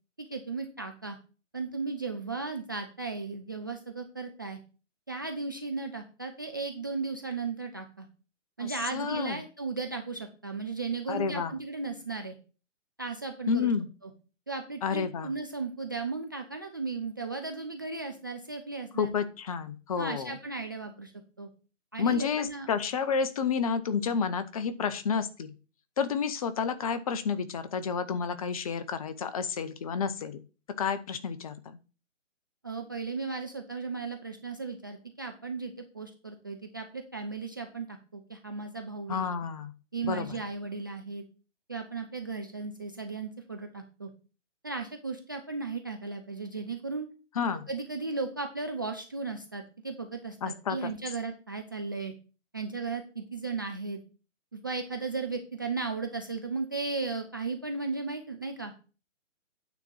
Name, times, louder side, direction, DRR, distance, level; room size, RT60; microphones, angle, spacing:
voice 1, 0.2-1.2 1.5-4.6 5.1-8.1 8.6-12.4 13.0-13.7 14.0-14.1 14.5-19.1 20.0-21.1 21.4-21.5 21.9-22.7 32.6-39.3 39.9-41.2 41.7-44.1 44.6-47.1 47.7-52.1 52.5-54.0 54.5-58.7, right 4 dB, 20° right, 3 dB, 0.4 m, -36 dB
voice 2, 8.6-9.4 11.1-11.5 13.5-13.9 14.8-15.3 19.0-20.4 22.0-25.5 26.0-30.4 30.8-31.8 39.1-39.7 40.0-40.4 47.4-47.7 50.4-50.9, left 6 dB, 30° left, 12 dB, 0.6 m, -30 dB
9.1 x 3.6 x 7.0 m, 0.35 s
figure-of-eight pair, 135°, 37 cm